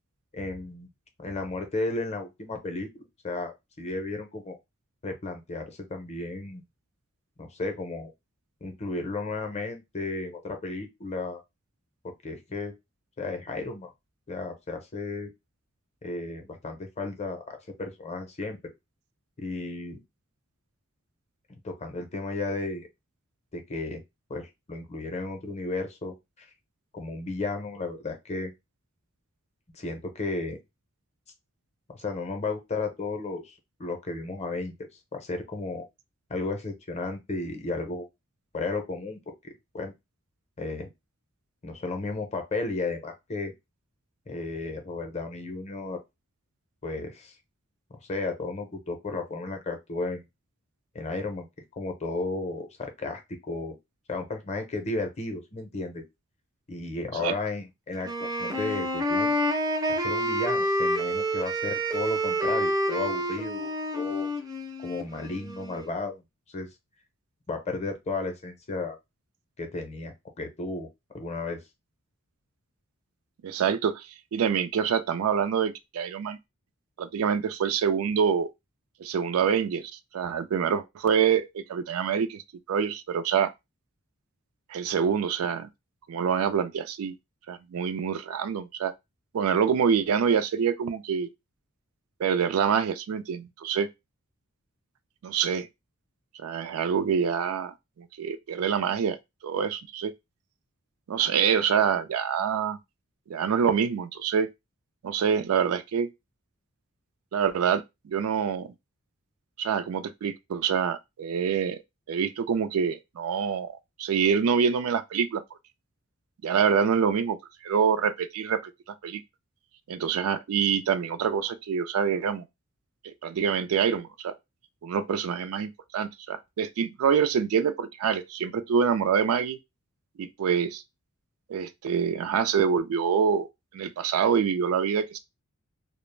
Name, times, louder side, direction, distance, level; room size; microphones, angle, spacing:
voice 1, 0.3-0.9 1.2-4.6 5.0-6.6 7.4-8.1 8.6-11.4 12.0-12.7 13.2-13.9 14.3-15.3 16.0-18.7 19.4-20.0 21.6-22.9 23.5-24.0 24.3-26.5 26.9-28.5 29.7-30.6 31.9-34.7 35.1-35.9 36.3-38.1 38.5-39.9 40.6-40.9 41.6-43.5 44.3-46.0 46.8-47.3 48.1-50.2 50.9-51.5 51.7-53.2 53.5-53.7 54.1-56.0 56.7-59.3 59.9-64.3 64.8-66.2 66.5-66.7 67.5-69.0 69.6-70.9 71.1-71.6, left 3 dB, 30° left, 0.6 m, -34 dB
Wind instrument woodwind instrument, 58.0-65.9, equal, 20° right, 0.4 m, -28 dB
voice 2, 73.4-76.4 77.0-78.5 79.0-82.4 82.7-83.5 84.7-85.7 86.1-87.1 87.5-88.9 89.3-91.3 92.2-93.9 95.2-95.7 96.4-97.7 98.0-99.2 99.4-100.1 101.1-102.8 103.3-104.5 105.0-106.1 107.3-108.7 109.6-111.8 112.1-115.4 116.4-117.4 117.6-118.6 119.0-119.2 119.9-122.4 123.0-124.3 124.8-129.6 130.2-130.8 131.5-133.5 133.7-135.2, right 7 dB, 80° right, 0.4 m, -26 dB
2.4 x 2.0 x 3.1 m
head